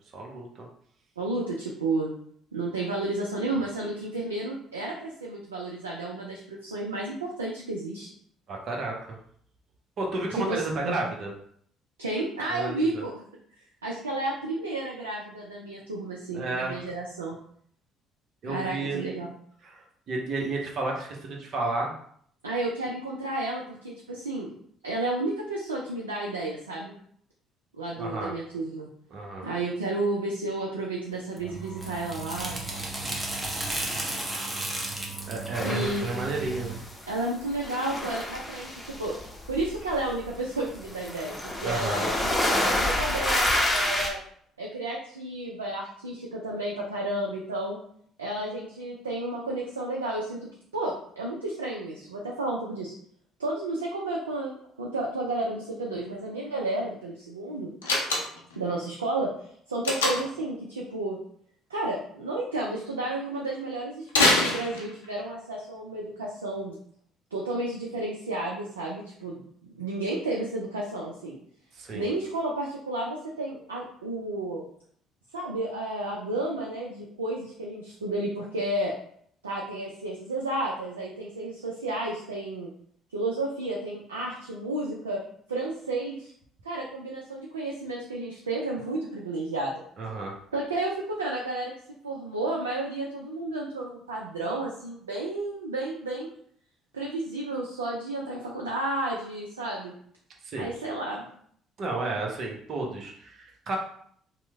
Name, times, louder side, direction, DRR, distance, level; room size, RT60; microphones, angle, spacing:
voice 1, 0.1-0.7 8.5-9.2 10.0-11.3 12.5-13.0 16.3-16.8 18.4-19.0 19.6-21.9 28.0-28.3 29.1-29.5 35.3-36.8 41.6-42.1 71.7-72.1 90.0-90.3 100.4-100.7 101.8-103.8, right 2 dB, 55° right, 0 dB, 0.7 m, -32 dB
voice 2, 1.2-2.2 2.5-8.1 10.3-11.0 12.0-13.2 13.8-17.4 18.5-19.3 22.4-24.5 24.8-26.9 27.7-28.9 29.4-32.9 35.6-36.1 37.1-39.1 39.5-44.2 44.6-47.8 48.2-50.4 50.7-52.9 53.4-57.7 58.6-59.3 59.7-61.2 61.7-66.8 67.3-69.4 69.8-71.4 71.9-74.6 75.3-78.9 79.4-82.7 83.1-85.2 85.5-86.3 86.6-89.8 90.5-91.7 92.0-96.3 96.9-99.9 100.6-101.3, right 2 dB, 90° right, -3 dB, 0.4 m, -32 dB
sound 1, 31.4-36.8, right 2 dB, 20° right, 0.9 m, -34 dB
sound 2, 35.5-37.2 37.4-44.1, left 1 dB, 20° left, 0.7 m, -29 dB
Slam, 57.8-58.6 59.8-60.4 64.1-65.2, left 2 dB, 85° left, 0.5 m, -24 dB
3.0 x 2.1 x 3.4 m, 0.63 s
hypercardioid pair, 50°, 0 cm